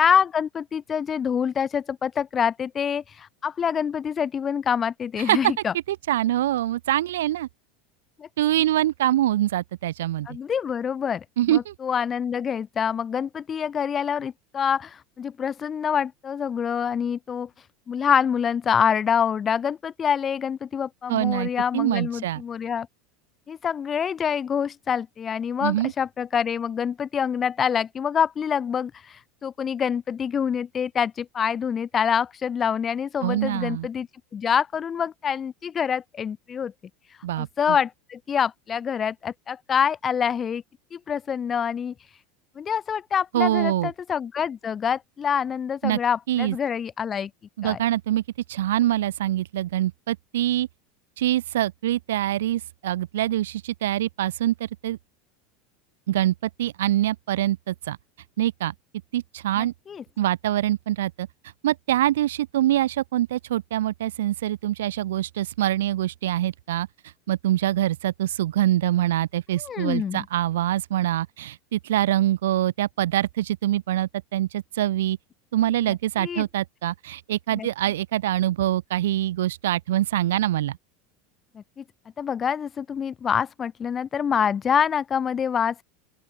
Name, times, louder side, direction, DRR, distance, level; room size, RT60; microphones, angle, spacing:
voice 1, 0.0-5.7 8.2-8.3 10.3-22.9 23.5-34.1 34.3-36.7 37.1-40.6 40.9-42.2 42.6-47.3 47.6-47.8 59.6-60.0 69.6-70.2 75.9-76.4 77.5-77.7 81.8-81.9 82.2-85.8, left 7 dB, 25° left, 3.7 m, -26 dB
voice 2, 5.2-5.5 5.9-7.5 8.4-10.3 11.4-11.7 21.1-22.4 25.6-25.9 33.2-33.9 37.2-37.5 43.3-43.9 45.8-46.0 46.3-46.5 47.6-48.2 48.5-50.7 51.2-55.0 56.1-58.0 58.4-58.7 59.1-59.7 60.2-75.2 75.5-80.8, right 13 dB, 65° right, 1.6 m, -24 dB
open air
figure-of-eight pair, 80°, 0 cm